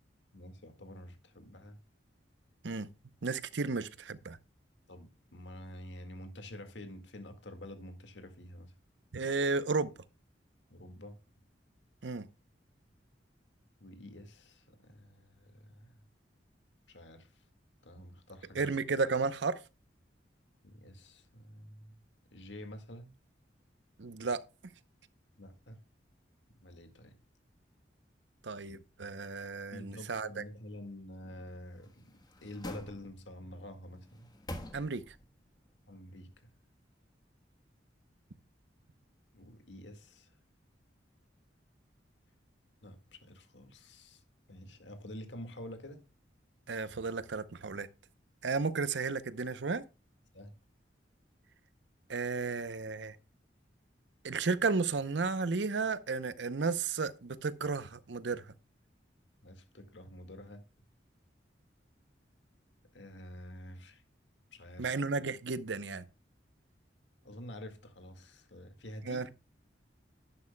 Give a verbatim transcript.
خلاص يعتبر مش بتحبها. امم ناس كتير مش بتحبها. طب ما يعني منتشرة فين فين أكتر بلد منتشرة فيها مثلا؟ إيه، اوروبا. أوروبا. امم وإي إس آه، مش عارف. طب نختار حاجة ارمي كده صعبة. كمان حرف. إي إس آه، جي مثلا. لا. لأ. أمال إيه طيب؟ طيب آه في طب نساعدك. مثلا آه، إيه البلد اللي مصنعاها مثلا؟ امريكا. أمريكا. وإي إس. لا مش عارف خالص. ماشي، أنا فاضل لي كام محاولة كده؟ آه فاضل لك ثلاث محاولات. آه ممكن اسهل لك الدنيا شويه. سهل. آه الشركه المصنعه ليها آه، الناس بتكره مديرها. ناس بتكره مديرها. آه، مش مع عارف. انه ناجح جدا يعني. أظن عرفت خلاص. آه، فيها تي. آه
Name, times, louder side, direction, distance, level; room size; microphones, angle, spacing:
voice 1, 0.3-1.8 4.9-8.7 10.7-11.2 13.8-15.9 16.9-17.3 17.8-18.6 20.6-22.0 22.3-23.1 25.4-25.8 26.5-27.1 29.7-34.3 35.9-36.3 39.3-40.3 42.8-44.2 44.5-46.0 50.3-50.5 59.4-60.6 62.9-64.0 64.5-64.9 67.2-69.3, left 1 dB, 85° left, 1.9 m, -48 dB
voice 2, 3.2-4.4 9.1-9.9 12.0-12.3 18.5-19.6 24.0-24.4 28.4-30.4 34.7-35.1 46.7-47.9 48.4-49.8 52.1-53.2 54.2-58.4 64.8-66.0 69.0-69.2, right 4 dB, 75° right, 0.7 m, -33 dB
sound 1, 31.7-33.5 34.0-35.3 35.7-35.8, left 1 dB, 25° left, 1.2 m, -46 dB
11.0 x 11.0 x 2.2 m
head